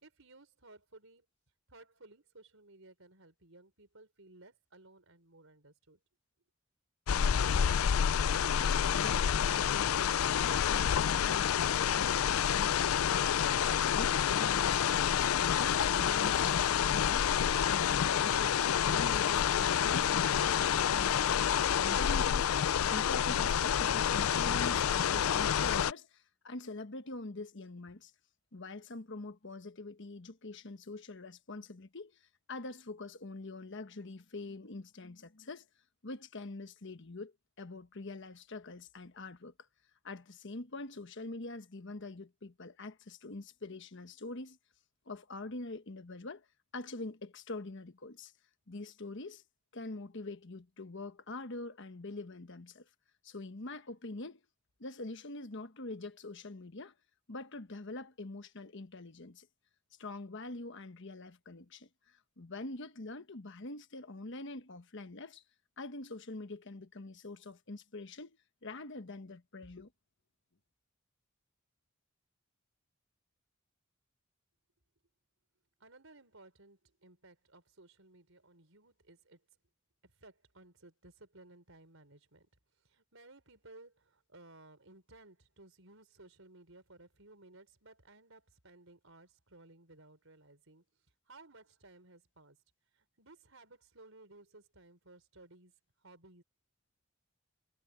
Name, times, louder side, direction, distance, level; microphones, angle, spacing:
voice 1, 0.0-1.3 1.7-6.0 75.8-79.4 80.0-82.5 82.8-90.9 91.3-92.6 92.9-95.7 96.0-96.4, right 2 dB, 70° right, 5.2 m, -58 dB
sound 1, 7.1-25.9, left 8 dB, 85° left, 0.4 m, -28 dB
voice 2, 8.6-21.3 21.8-22.5 22.9-28.1 28.5-32.2 32.5-35.7 36.0-39.5 40.0-44.6 45.1-46.5 46.7-48.3 48.7-49.4 49.7-52.9 53.2-54.4 54.8-56.9 57.3-59.5 60.0-65.4 65.8-69.9, left 2 dB, 60° left, 1.3 m, -44 dB
head